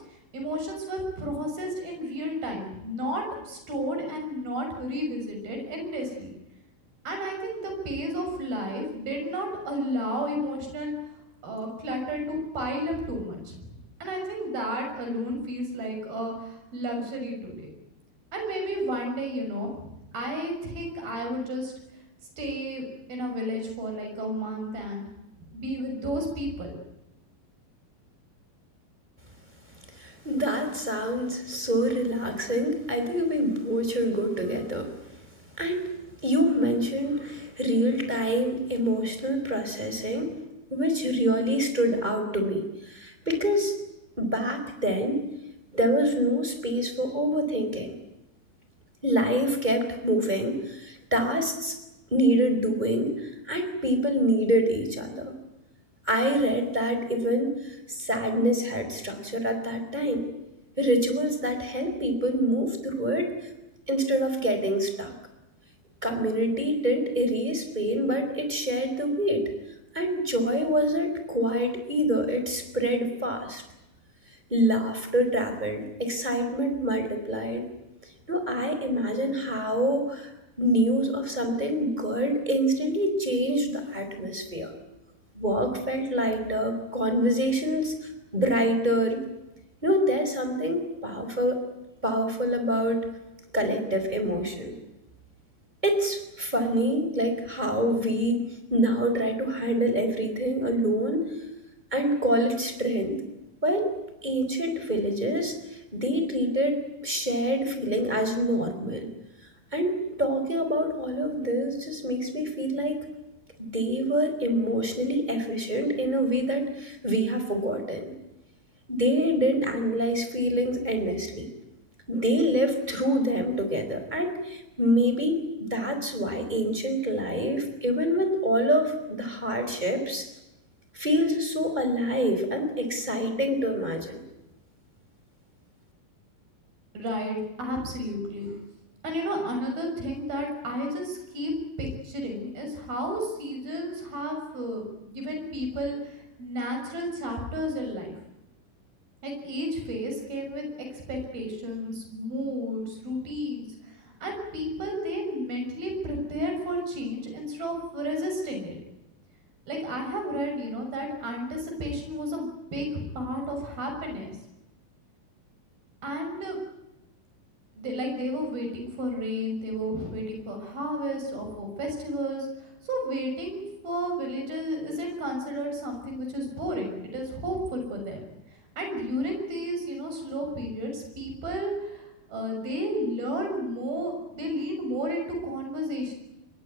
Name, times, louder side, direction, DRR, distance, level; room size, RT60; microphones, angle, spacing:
voice 1, 0.3-6.3 7.0-10.9 11.4-17.7 18.3-21.7 22.4-22.8 23.1-25.1 25.5-26.8 136.9-138.6 139.0-141.5 141.8-148.2 149.2-158.8 159.7-164.3 166.0-166.6 167.7-178.2 178.8-186.1, equal, 75° right, 5 dB, 8.1 m, -32 dB
voice 2, 30.0-34.9 35.6-35.9 36.2-40.4 40.7-43.7 44.2-45.2 45.7-47.9 49.0-51.8 52.1-55.3 56.1-60.2 60.8-63.5 63.9-65.1 66.0-69.5 69.9-73.6 74.5-77.7 78.3-80.3 80.6-84.7 85.3-89.2 89.8-91.6 92.0-93.0 93.5-94.7 95.8-98.4 98.7-101.3 101.9-103.2 103.6-104.0 104.2-105.5 105.9-109.1 109.7-113.0 113.6-118.1 118.9-121.5 122.1-130.3 130.9-134.2, equal, 10° right, 6 dB, 4.3 m, -26 dB
26.0 x 22.0 x 9.5 m, 0.94 s
omnidirectional pair, 4.3 m